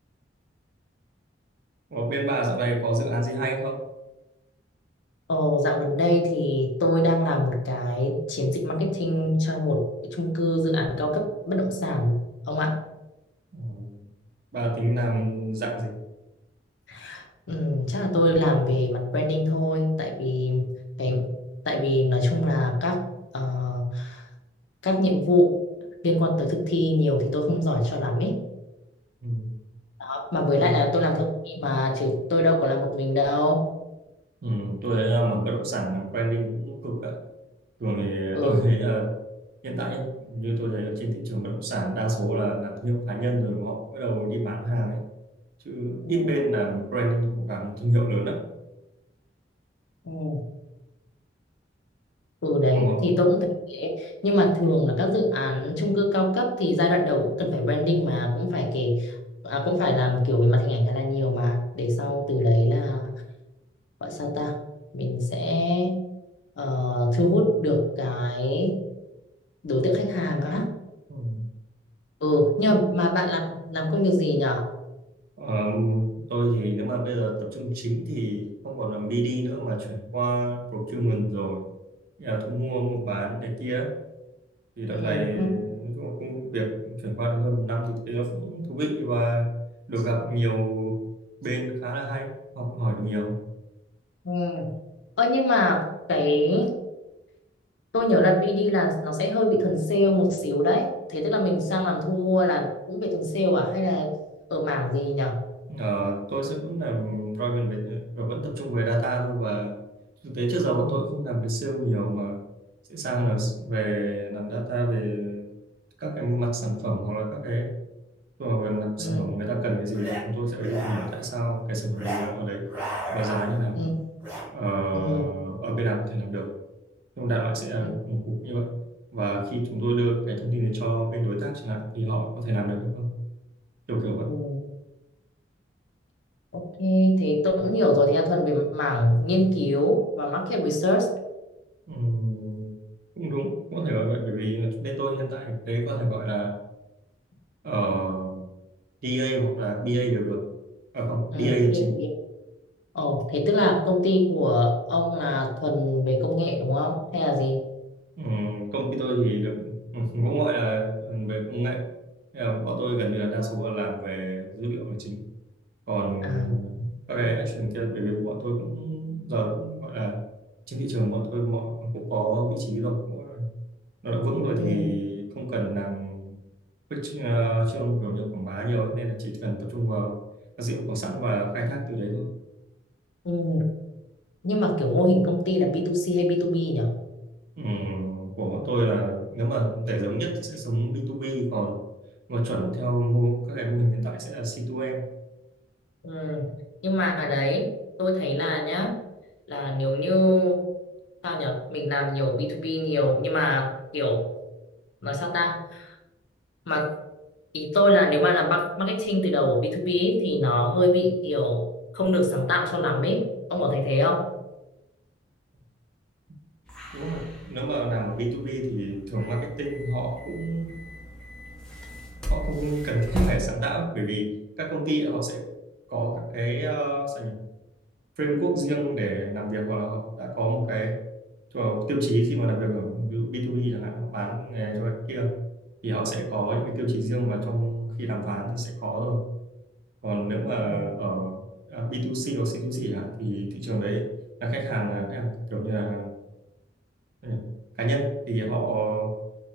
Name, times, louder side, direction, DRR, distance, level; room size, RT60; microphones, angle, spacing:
voice 1, 1.9-3.8 13.5-14.0 14.5-15.9 29.2-29.6 30.5-30.9 34.4-37.2 37.8-39.2 39.6-45.0 45.6-48.4 52.7-53.2 71.1-71.4 72.7-72.8 75.4-81.7 82.2-84.0 84.8-89.5 89.9-91.0 91.4-93.4 105.7-109.8 110.2-112.4 112.9-115.5 116.0-117.8 118.4-122.7 123.1-123.8 124.5-126.5 127.2-128.7 129.1-133.1 133.9-134.3 141.9-142.8 143.2-146.6 147.6-148.5 149.0-150.5 150.9-152.0 158.2-161.9 162.3-165.2 165.9-166.8 167.1-170.2 170.7-173.5 174.0-176.4 176.9-180.2 180.6-182.4 187.6-191.8 192.3-195.1 216.9-220.8 222.3-225.5 225.9-227.4 228.2-231.0 231.5-235.4 235.8-239.2 240.0-244.1 244.4-246.2 247.2-249.2, right 1 dB, 55° right, 2 dB, 0.5 m, -28 dB
voice 2, 5.3-12.2 12.5-12.8 16.9-21.3 21.6-23.0 23.3-24.2 24.8-25.6 26.0-28.4 30.0-33.7 38.3-38.5 46.0-46.3 50.0-50.4 52.4-59.1 59.4-63.2 64.0-64.6 64.9-66.0 66.6-68.8 69.6-70.7 72.2-74.7 84.9-85.5 94.2-94.7 95.2-96.7 97.9-104.1 104.5-105.4 110.7-111.0 113.2-113.4 119.0-119.2 123.7-123.9 124.9-125.3 127.8-127.9 134.2-134.6 136.5-141.1 151.3-152.1 152.9-157.6 166.2-166.9 174.6-174.8 183.2-183.7 184.4-186.9 196.0-196.5 196.8-197.7 198.0-199.0 199.5-200.6 201.2-204.3 205.0-205.9 206.7-206.9 207.5-211.7 211.9-214.3 240.6-240.8, left 1 dB, 85° left, 3 dB, 0.5 m, -24 dB
sound 1, 119.9-120.2 120.5-121.3 121.9-122.3 122.6-123.7 124.2-124.5, right 1 dB, 10° right, 0.8 m, -34 dB
thirsty soda can, 216.7-223.4, equal, 5° left, 0.4 m, -35 dB
2.7 x 2.2 x 2.9 m, 0.97 s
head